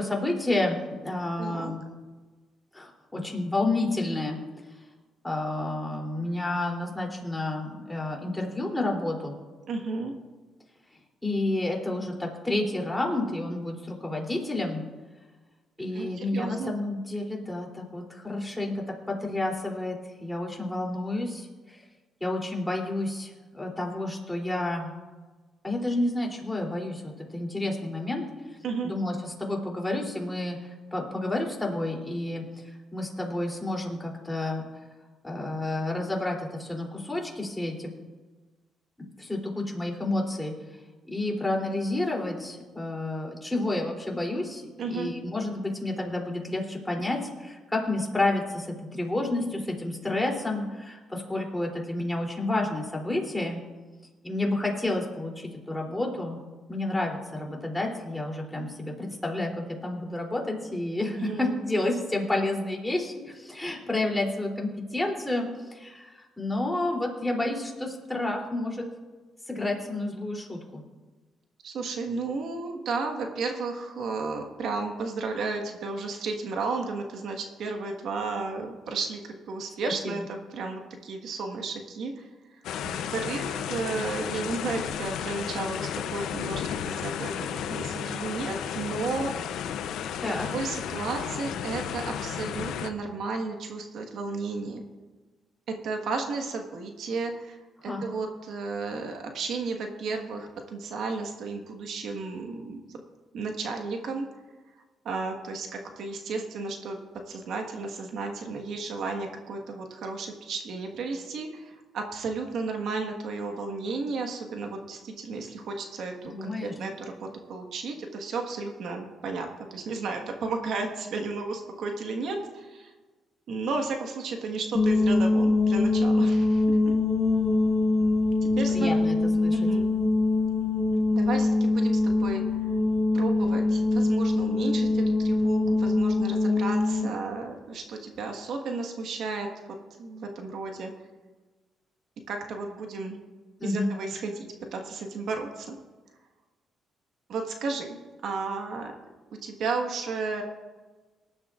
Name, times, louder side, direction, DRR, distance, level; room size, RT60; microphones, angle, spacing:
voice 1, 0.0-1.8 2.7-4.4 4.7-4.8 5.2-9.4 11.2-14.8 15.8-21.8 22.2-24.9 25.6-27.0 27.3-28.2 28.8-34.7 35.2-37.9 39.2-40.5 41.1-48.7 48.9-53.6 54.2-56.4 56.7-65.4 65.7-68.9 69.5-70.8 79.8-80.2 90.2-90.5 97.9-98.0 116.2-116.7 128.7-129.2 129.4-129.6 143.6-143.9, left 2 dB, 10° left, -1 dB, 3.1 m, -30 dB
voice 2, 1.4-1.7 9.7-10.1 15.9-16.7 28.6-28.9 44.8-45.1 61.1-61.5 71.6-89.5 90.5-94.8 95.7-103.0 103.3-104.3 105.0-107.0 107.3-122.9 123.5-126.8 128.4-129.1 129.5-129.9 131.1-132.7 133.1-140.9 142.3-143.2 143.6-145.8 147.3-148.0 148.2-149.1 149.4-150.4, right 4 dB, 70° right, 3 dB, 1.5 m, -33 dB
sound 1, 82.6-92.9, left 9 dB, 80° left, 0.6 m, -33 dB
sound 2, 124.7-137.1, left 2 dB, 25° left, 1.7 m, -23 dB
19.0 x 11.5 x 2.5 m, 1.3 s
cardioid pair, 90°, 0 cm